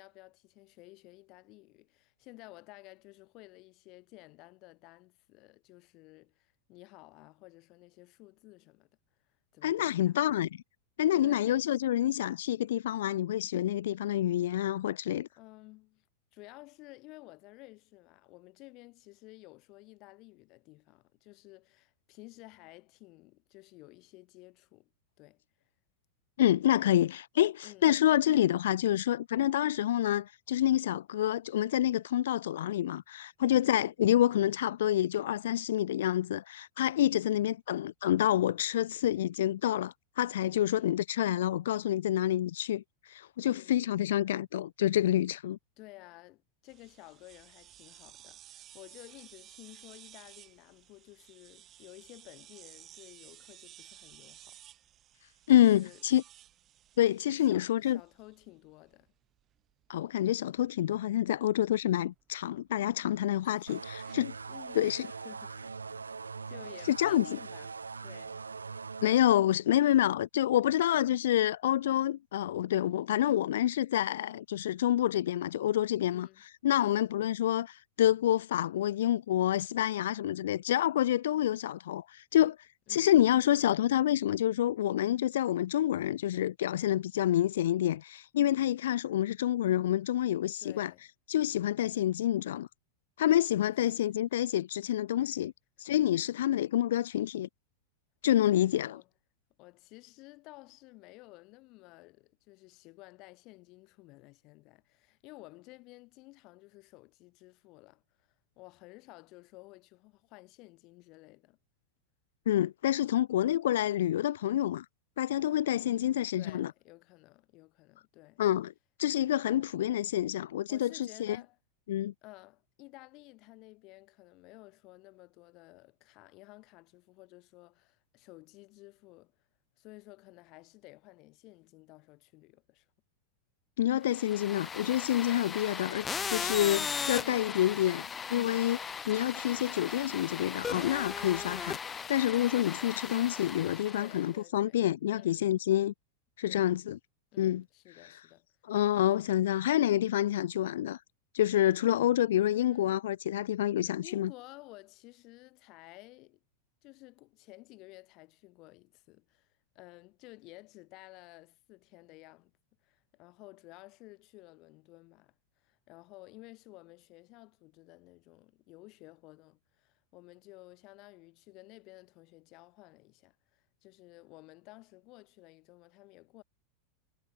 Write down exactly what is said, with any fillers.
要不要提前学一学意大利语。现在我大概就是会了一些简单的单词，就是你好啊，或者说那些数字什么的，怎哎，么那很表达。棒哎，哎，那你蛮对，优秀，就是你想去一个地方玩，你会学那个地方的语言啊或之类的。嗯，主要是因为我在瑞士嘛，我们这边其实有说意大利语的地方，就是平时还挺就是有一些接触。对，嗯，那可以。哎，那嗯说到这里的话，就是说，反正当时候呢，就是那个小哥，就我们在那个通道走廊里嘛，他就在离我可能差不多也就二三十米的样子，他一直在那边等，等到我车次已经到了，他才就是说你的车来了，我告诉你在哪里，你去，我就非常非常感动，就这个旅程。对啊，这个小哥人还挺好的。我就一直听说意大利南部就是有一些本地人对游客就不是很友好，就嗯，是其对，其实你小说这小偷挺多的。啊，我感觉小偷挺多，好像在欧洲都是蛮常大家常谈的话题，是，对，是就也是这样子。不一定吧。对，没有，没有，没有，没有就我不知道，就是欧洲，呃，我对我，反正我们是在就是中部这边嘛，就欧洲这边嘛。嗯那我们不论说德国、法国、英国、西班牙什么之类，只要过去都会有小偷。就其实你嗯要说小偷，他为什么就是说我们就在我们中国人就是表现的比较明显一点，因为他一看是我们是中国人，我们中国人有个习惯，对，就喜欢带现金，你知道吗？他们喜欢带现金，带一些值钱的东西，所以你是他们的一个目标群体，就能理解了。我我其实倒是没有那么就是习惯带现金出门了，现在，因为我们这边经常就是手机支付了，我很少就说会去换换现金之类的。嗯，但是从国内过来旅游的朋友嘛，大家都会带现金在身上的，对，有可能，有可能，对。嗯，这是一个很普遍的现象。我记我是得之前，觉得，嗯，嗯，意大利它那边可能没有说那么多的卡，银行卡支付或者说手机支付，所以说可能还是得换点现金，到时候去旅游的时候。你要带现金的，我觉得现金很有必要的，而就是要带一点点，因为你要去一些酒店什么之类的啊，那可以刷卡。但是如果说你出去吃东西，有的地方可对能不对对，方便，你要给嗯现金，是这样嗯子。嗯，嗯，是的，是的。呃，我想想，还有哪个地方你想去玩的？就是除了欧洲，比如说英国啊，或者其他地方有想去吗？英国我其实才就是过前几个月才去过一次，嗯，就也只待了四天的样子，然后主要是去了伦敦吧，然后因为是我们学校组织的那种游学活动，我们就相当于去跟那边的同学交换了一下，就是我们当时过去了一周末，他们也过。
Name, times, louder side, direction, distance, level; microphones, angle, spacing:
voice 1, 0.0-8.9 9.2-10.1 11.2-11.7 15.4-16.1 16.3-24.9 25.2-25.4 27.6-27.9 33.6-33.9 40.7-40.9 43.4-43.7 45.8-54.6 55.6-56.0 57.4-59.1 63.5-63.8 64.1-64.2 64.5-68.4 76.1-76.4 76.8-77.1 82.9-83.1 90.6-91.1 95.2-95.4 98.8-99.1 99.6-111.6 116.3-118.4 120.7-121.6 122.2-129.3 129.8-132.9 137.2-137.5 138.3-138.7 142.5-142.8 143.9-144.8 145.2-145.5 146.4-146.7 147.3-148.5 152.5-153.0 154.0-156.4 156.8-162.5 162.8-176.4, left 23 dB, 40° left, 3.6 m, -54 dB
voice 2, 9.6-10.6 11.0-15.3 26.4-45.6 55.5-56.2 57.0-58.0 59.9-64.3 64.8-65.1 66.9-67.4 69.0-82.6 82.9-90.9 91.3-92.7 93.2-95.5 95.8-97.5 98.2-99.0 112.5-114.9 115.2-116.7 118.4-118.7 119.0-121.4 121.9-122.1 133.8-138.8 139.1-141.8 142.1-145.9 146.4-147.0 147.4-147.6 148.0-148.2 148.7-151.0 151.3-154.3, left 12 dB, 60° left, 0.6 m, -28 dB
sound 1, 46.7-64.7, right 12 dB, 30° right, 2.6 m, -56 dB
sound 2, 63.7-69.2, right 4 dB, 75° right, 1.0 m, -42 dB
sound 3, 134.1-144.3, left 7 dB, 20° left, 2.3 m, -38 dB
figure-of-eight pair, 90°, 0 cm